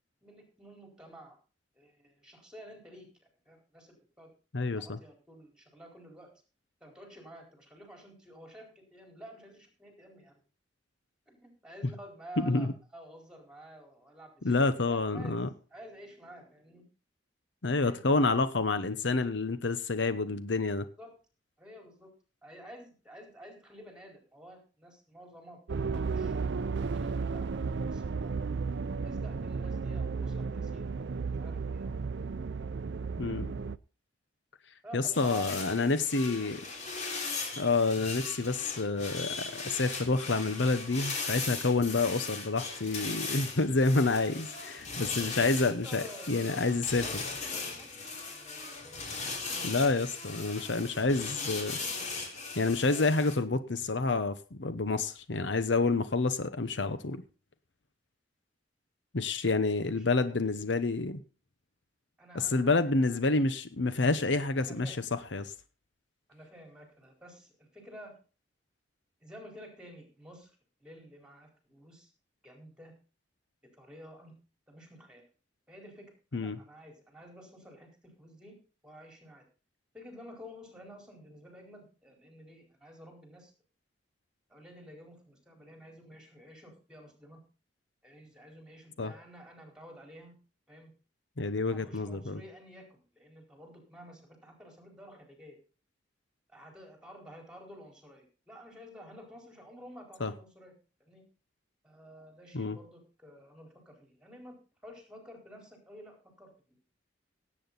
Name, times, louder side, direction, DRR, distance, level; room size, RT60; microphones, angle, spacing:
voice 1, 0.2-1.4 1.7-4.3 4.7-6.3 6.8-10.4 11.3-14.6 14.8-15.4 15.7-16.8 17.8-18.5 21.0-21.1 21.6-22.1 22.4-26.3 26.9-28.3 29.0-31.9 34.8-36.5 45.0-46.7 47.0-48.0 48.2-49.1 59.4-59.5 59.8-60.5 62.2-63.3 64.5-65.0 66.3-68.2 69.2-72.1 72.4-72.9 73.8-74.3 74.7-75.2 75.7-78.6 78.8-79.4 79.9-83.5 84.5-87.4 88.0-90.4 90.7-90.9 91.5-95.6 96.5-100.7 101.0-101.2 101.8-104.6 104.8-106.8, equal, 5° right, 2 dB, 4.3 m, -51 dB
voice 2, 4.5-5.0 12.4-12.7 14.4-15.5 17.6-20.9 33.2-33.5 34.9-36.6 37.6-47.1 49.6-51.8 52.5-57.2 59.1-61.2 62.3-65.5 76.3-76.6 89.0-89.1 91.4-92.4 100.2-100.3 102.5-102.8, left 3 dB, 70° left, 12 dB, 0.9 m, -28 dB
sound 1, 25.7-33.8, right 4 dB, 65° right, 0.5 m, -34 dB
sound 2, 35.1-53.4, left 4 dB, 40° left, 3.5 m, -38 dB
17.5 x 8.7 x 4.0 m, 0.35 s
head